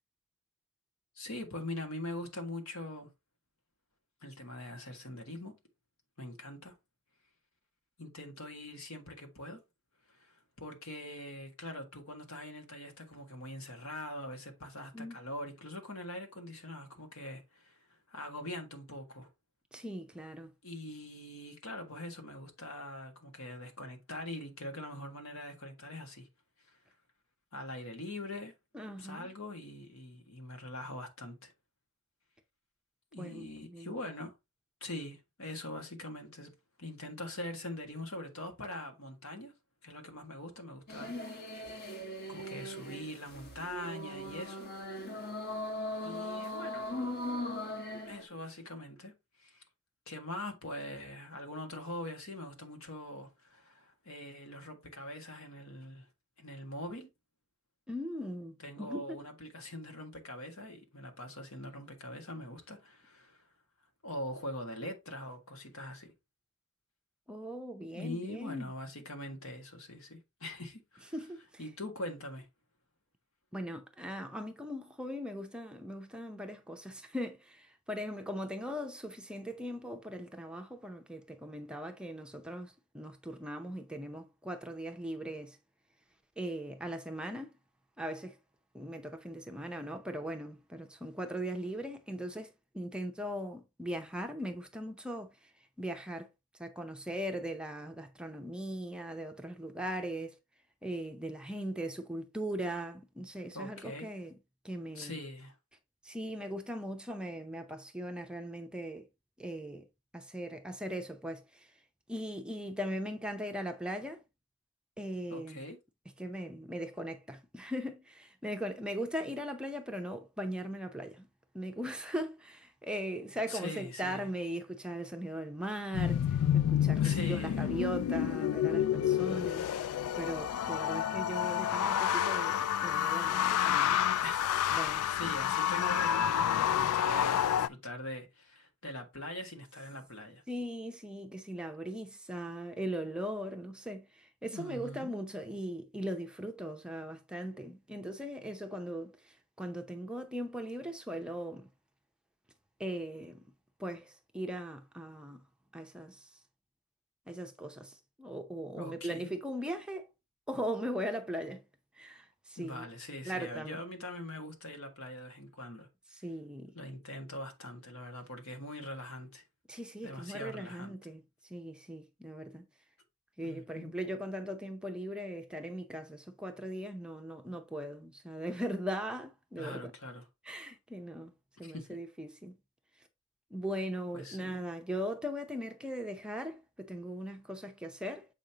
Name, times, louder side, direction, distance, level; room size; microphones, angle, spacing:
voice 1, 1.2-3.1 4.2-5.5 6.2-6.7 8.0-9.6 10.1-17.8 18.1-19.3 20.6-26.3 27.5-28.5 29.0-31.5 33.1-34.3 34.8-36.5 36.8-39.5 39.8-41.6 42.3-44.7 46.0-46.9 48.0-49.1 49.4-49.6 50.1-56.1 56.4-57.1 58.6-63.5 64.0-66.1 67.9-71.1 71.6-72.5 103.5-104.1 104.9-105.5 115.3-115.8 123.5-124.3 127.0-127.7 134.2-134.4 135.1-140.4 144.5-145.1 158.8-159.3 162.6-165.9 166.7-169.4 170.0-170.9 173.4-173.9 179.6-180.2 181.6-181.9 184.1-184.6, left 1 dB, 70° left, 1.6 m, -43 dB
voice 2, 19.7-20.5 28.7-29.3 33.2-34.0 57.9-59.2 67.3-68.7 71.1-71.6 73.5-85.6 86.4-87.6 88.0-88.4 88.7-95.5 95.8-96.3 96.6-100.4 100.8-104.3 104.6-105.1 106.0-109.1 109.4-109.9 110.1-111.8 112.1-114.2 115.0-115.6 116.2-121.3 121.5-129.7 130.1-134.0 134.7-135.3 140.5-151.7 152.8-153.4 153.8-155.4 155.7-156.4 157.3-160.1 160.5-161.6 161.9-162.9 163.3-163.8 166.1-166.8 169.7-172.6 173.4-179.9 180.4-181.3 181.6-182.6 183.5-188.3, equal, 5° right, 0.6 m, -39 dB
sound 1, 40.9-48.2, left 1 dB, 50° left, 1.3 m, -39 dB
sound 2, 125.9-137.7, left 10 dB, 85° left, 0.3 m, -29 dB
7.3 x 5.2 x 2.8 m
head